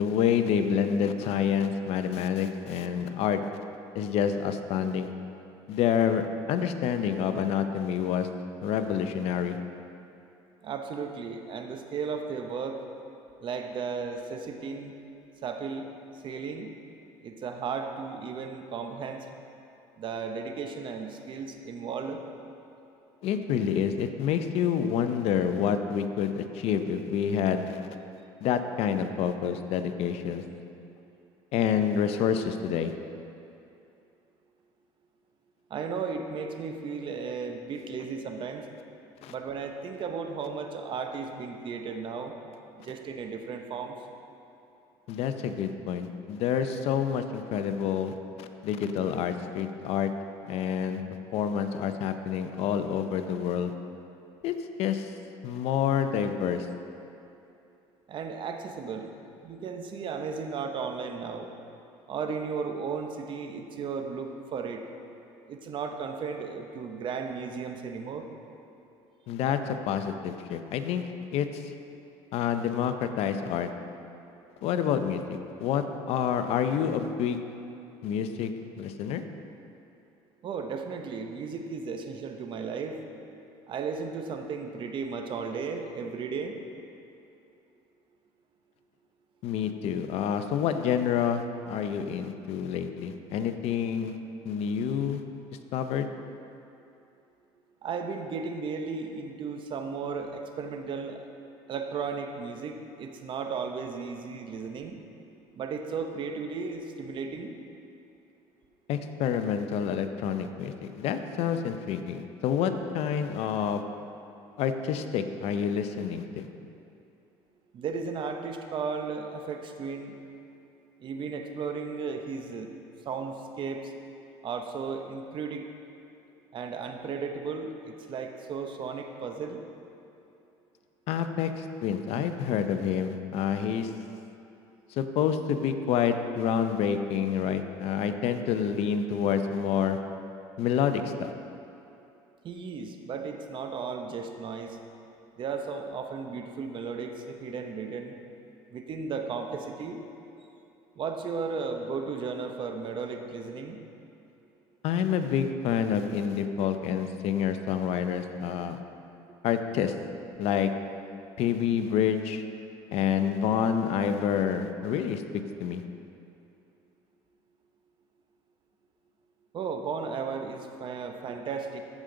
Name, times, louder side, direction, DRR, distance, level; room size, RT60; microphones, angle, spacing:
voice 1, 0.0-3.4 3.9-5.1 5.7-8.3 8.6-9.6 23.2-27.8 28.4-30.4 31.5-32.9 39.2-39.3 45.1-50.1 50.5-51.0 51.3-53.7 54.4-55.1 55.4-56.7 69.3-71.0 71.3-71.7 72.3-73.7 74.6-77.4 78.0-78.5 78.8-79.2 89.4-94.2 94.4-95.2 95.7-96.1 108.9-113.8 114.6-116.5 131.1-133.9 134.9-140.0 140.6-141.3 154.8-158.8 159.4-159.9 160.4-160.7 161.4-162.4 162.9-165.2 165.6-165.8, left 8 dB, 65° left, 8 dB, 0.6 m, -28 dB
voice 2, 10.6-12.8 13.4-14.9 15.4-15.9 16.1-16.7 17.2-19.3 20.0-22.2 28.2-28.3 35.7-38.7 39.3-42.3 42.7-44.0 58.1-61.5 62.1-64.9 65.5-68.3 80.4-83.0 83.7-86.6 97.8-101.3 101.7-105.0 105.5-107.5 117.7-120.2 121.0-122.8 123.0-123.9 124.4-125.7 126.5-129.6 142.4-144.8 145.4-148.2 148.7-150.0 150.9-153.8 169.5-171.8, right 5 dB, 45° right, 5 dB, 0.8 m, -35 dB
14.5 x 5.1 x 3.9 m, 2.7 s
supercardioid pair, 105°, 11 cm